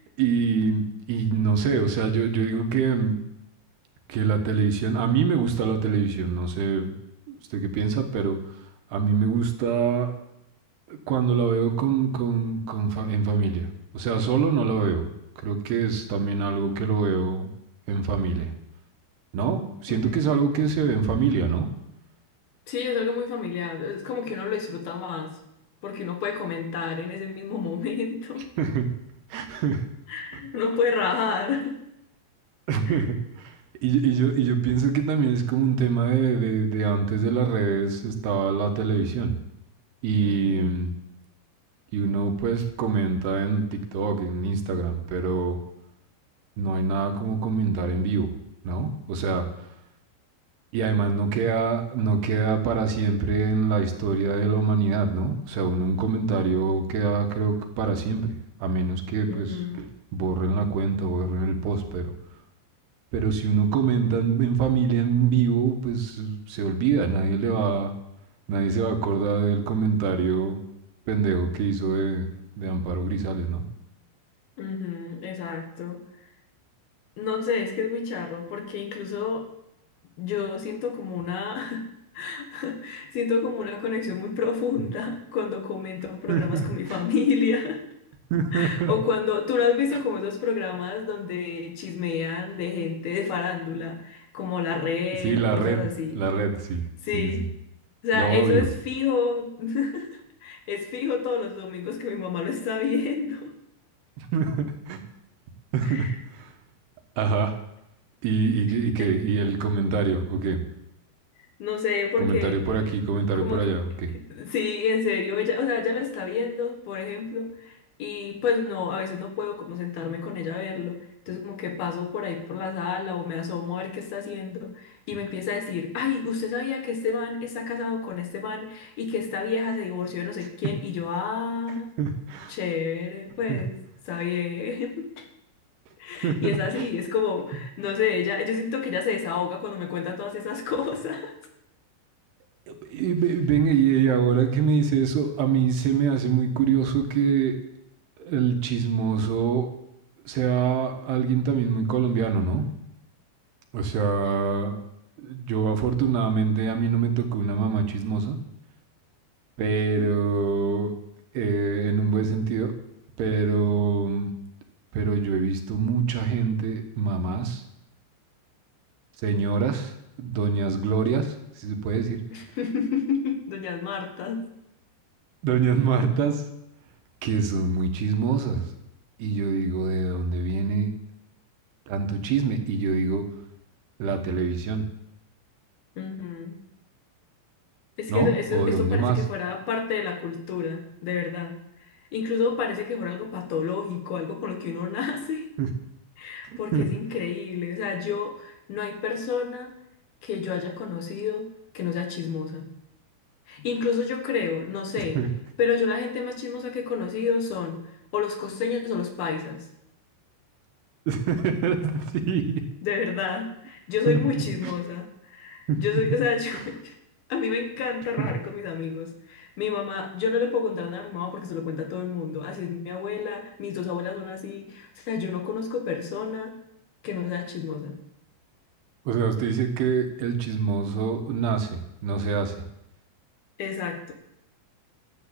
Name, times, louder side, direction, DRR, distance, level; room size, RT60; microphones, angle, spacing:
voice 1, 0.2-3.2 4.1-6.9 7.3-8.4 8.9-10.1 10.9-13.7 13.9-15.1 15.4-17.5 17.9-18.5 19.3-21.7 28.6-28.9 29.3-29.8 30.3-30.4 32.7-33.5 33.8-39.3 40.0-40.9 41.9-45.6 46.6-48.3 48.6-49.5 50.7-58.4 58.6-59.9 60.1-62.1 63.1-67.9 68.5-70.6 71.1-72.3 72.6-73.6 86.3-87.0 88.3-88.9 95.2-95.8 96.1-96.8 97.1-97.5 98.1-98.7 104.2-105.0 105.7-106.1 106.4-106.5 107.2-107.6 108.2-110.6 112.2-114.1 131.7-132.5 133.5-133.6 136.2-136.9 142.7-147.6 148.2-149.7 150.3-152.7 153.7-154.8 155.2-158.4 159.6-160.9 161.3-162.7 163.2-164.3 164.9-167.6 169.2-169.9 170.2-172.2 175.4-176.4 177.2-178.7 179.2-180.9 181.9-183.2 184.0-184.8 188.1-189.2 195.6-195.7 196.5-196.9 205.2-205.3 211.1-212.6 214.1-214.2 214.6-214.7 215.7-216.0 218.2-218.3 229.1-232.6, right 5 dB, 70° right, 5 dB, 3.1 m, -24 dB
voice 2, 19.9-20.2 22.7-25.3 25.8-28.4 30.1-31.8 32.9-33.0 40.2-40.8 59.3-59.9 74.6-76.0 77.2-79.5 80.2-81.9 82.1-87.8 88.5-96.2 97.0-97.4 98.0-103.5 105.8-106.2 109.0-109.1 111.6-112.6 113.3-113.7 114.3-121.0 121.3-132.0 132.5-133.7 134.1-135.2 136.0-141.3 154.2-154.3 160.0-160.1 172.3-174.4 186.0-186.6 188.0-191.5 192.1-195.5 196.2-199.7 200.2-201.5 201.7-202.6 203.5-205.2 205.6-207.8 208.1-209.6 212.8-216.9 217.3-226.6 227.0-227.9 233.6-234.1, left 6 dB, 65° left, 4 dB, 2.9 m, -29 dB
13.0 x 8.1 x 8.4 m, 0.81 s
omnidirectional pair, 5.3 m